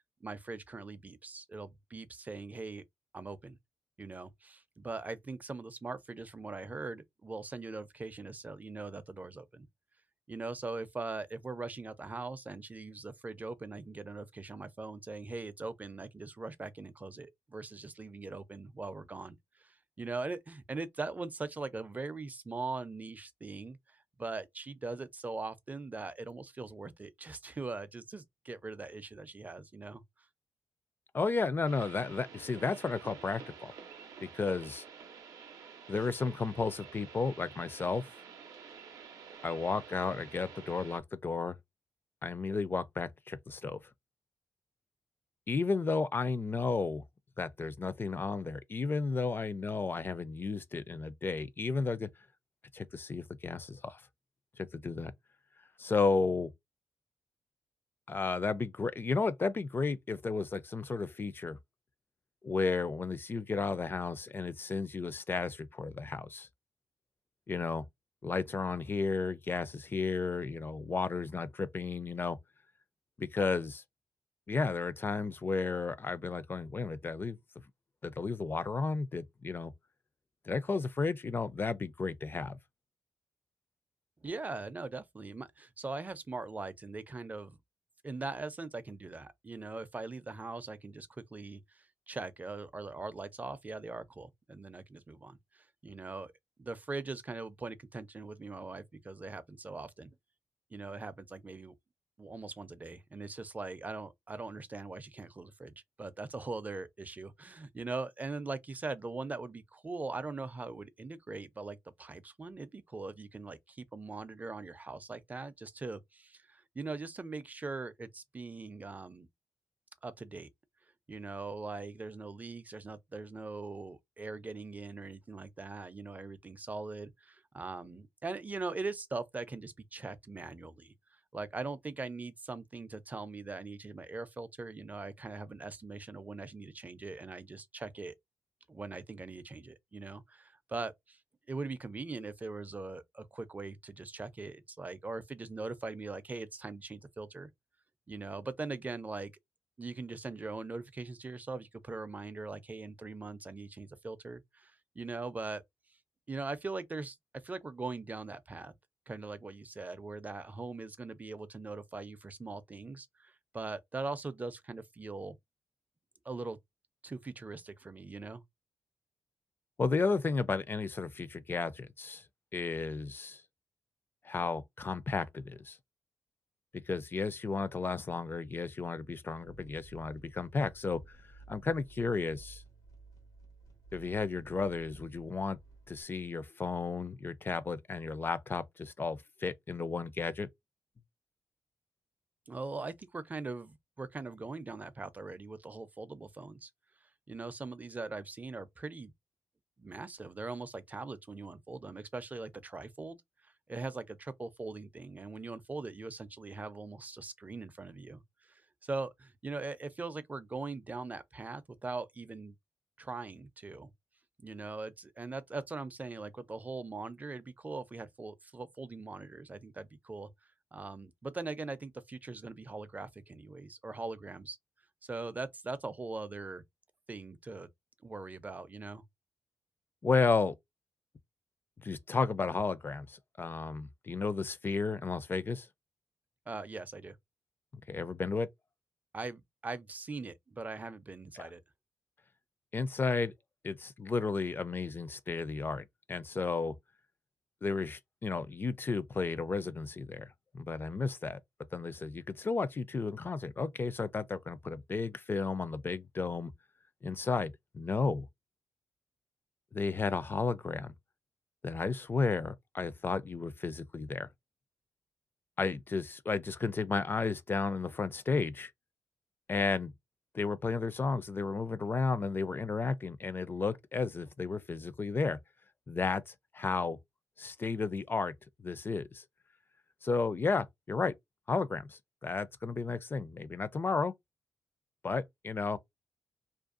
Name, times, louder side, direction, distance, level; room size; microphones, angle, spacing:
voice 1, 0.2-2.8 3.1-3.6 4.0-9.7 10.3-30.0 84.2-87.6 88.0-96.3 96.6-100.1 100.7-101.7 102.2-119.3 120.0-120.5 121.1-138.2 138.7-141.2 141.5-147.5 148.1-149.3 149.8-155.6 156.3-157.2 157.4-158.7 159.1-165.4 166.2-166.6 167.0-168.4 192.5-196.7 197.3-199.1 199.8-203.2 203.4-212.6 213.0-213.9 214.4-220.3 220.7-224.6 225.0-226.6 227.1-227.7 228.0-229.0 236.5-237.2 239.1-241.6, right 3 dB, 25° right, 0.4 m, -41 dB
voice 2, 31.1-33.7 34.2-34.8 35.9-38.1 39.4-41.6 42.2-43.8 45.5-47.0 47.4-52.1 52.7-54.0 54.6-55.1 55.8-56.5 58.1-61.6 62.4-66.5 67.5-67.8 68.2-72.4 73.2-73.8 74.5-77.4 78.0-79.7 80.5-82.6 169.8-172.3 172.5-173.4 174.2-175.8 176.9-181.2 181.5-182.6 183.9-185.6 185.9-190.5 230.0-230.6 231.8-235.7 237.9-238.5 241.4-241.5 242.7-243.3 243.6-246.7 247.6-251.4 251.7-256.5 257.0-258.3 259.7-260.9 261.6-264.3 265.6-268.7 269.5-269.9 270.3-275.4 275.9-277.0 277.4-278.3 278.6-279.2 280.0-281.1 281.5-284.1 285.0-285.8, left 4 dB, 35° left, 0.4 m, -33 dB
sound 1, 31.6-41.0, right 6 dB, 85° right, 0.5 m, -50 dB
sound 2, 179.4-186.0, right 3 dB, 90° left, 0.9 m, -55 dB
2.5 x 2.2 x 2.4 m
cardioid pair, 70°, 6 cm